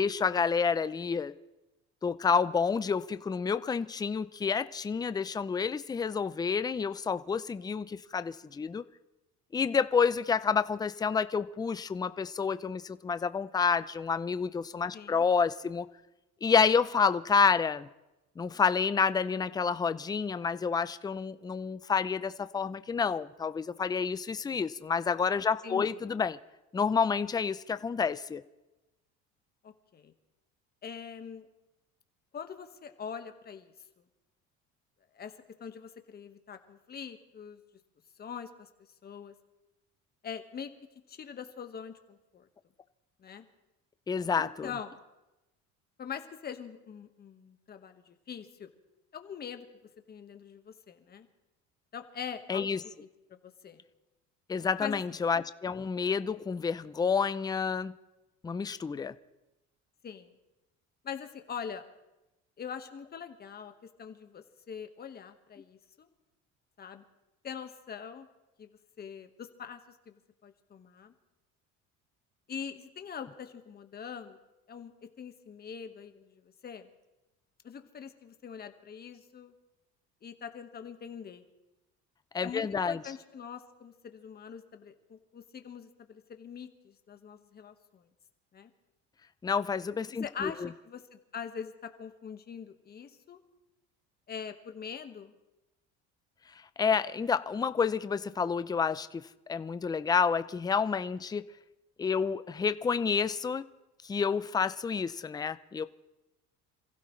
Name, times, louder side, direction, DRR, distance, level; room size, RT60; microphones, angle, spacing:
voice 1, 0.0-1.3 2.0-8.8 9.5-15.9 16.4-17.9 18.4-26.4 26.7-28.4 44.1-44.7 52.5-52.8 54.5-57.9 58.4-59.1 82.3-83.0 89.4-90.7 96.8-99.2 99.5-101.4 102.0-103.6 104.0-105.9, left 5 dB, 15° left, 13 dB, 0.5 m, -29 dB
voice 2, 14.9-15.2 25.6-26.0 29.6-30.1 30.8-31.5 32.3-34.0 35.1-37.6 38.2-38.7 39.0-39.3 40.2-40.7 41.1-42.5 43.2-43.5 44.4-45.0 46.0-48.7 49.1-49.7 50.1-51.3 51.9-52.8 53.3-53.8 54.8-55.2 60.0-60.4 61.0-61.9 62.6-63.7 64.0-66.1 66.8-67.0 67.4-68.3 68.6-68.7 69.0-70.1 70.4-71.1 72.5-74.4 74.7-76.9 77.6-79.5 80.2-81.4 82.4-88.1 88.5-88.7 90.2-93.4 94.3-95.3, left 7 dB, 35° left, 7 dB, 1.5 m, -43 dB
27.5 x 15.5 x 3.2 m, 0.99 s
cardioid pair, 125°, 29 cm